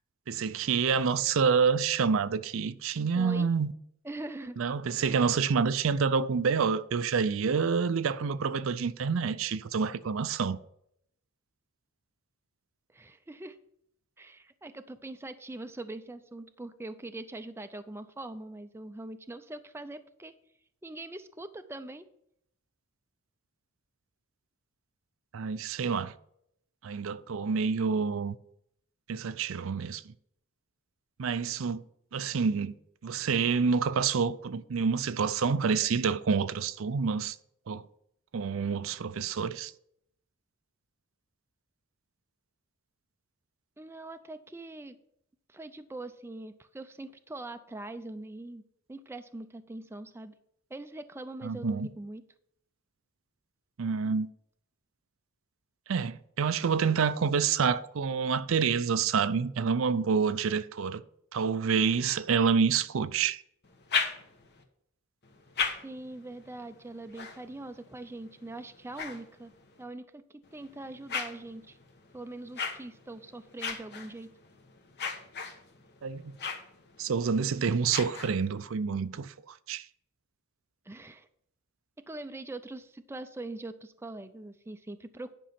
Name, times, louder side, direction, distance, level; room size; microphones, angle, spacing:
voice 1, 0.3-3.7 4.6-10.6 25.3-26.1 26.8-28.4 29.1-30.1 31.2-31.8 32.1-32.7 33.0-37.4 37.7-37.8 38.3-39.7 51.4-51.9 53.8-54.3 55.9-61.0 61.3-63.4 76.0-76.4 77.0-79.9, right 5 dB, 70° right, 0.5 m, -28 dB
voice 2, 3.1-3.5 4.0-4.6 5.1-5.3 12.9-13.6 14.2-20.3 20.8-22.1 43.8-45.0 45.5-48.6 48.9-50.3 50.7-52.2 65.8-69.5 69.8-71.8 72.1-74.3 80.9-81.3 82.1-85.3, right 2 dB, 10° right, 0.5 m, -42 dB
sound 1, 63.6-64.6 65.2-69.8 70.4-78.7, left 5 dB, 55° left, 1.3 m, -39 dB
10.0 x 5.4 x 5.8 m
head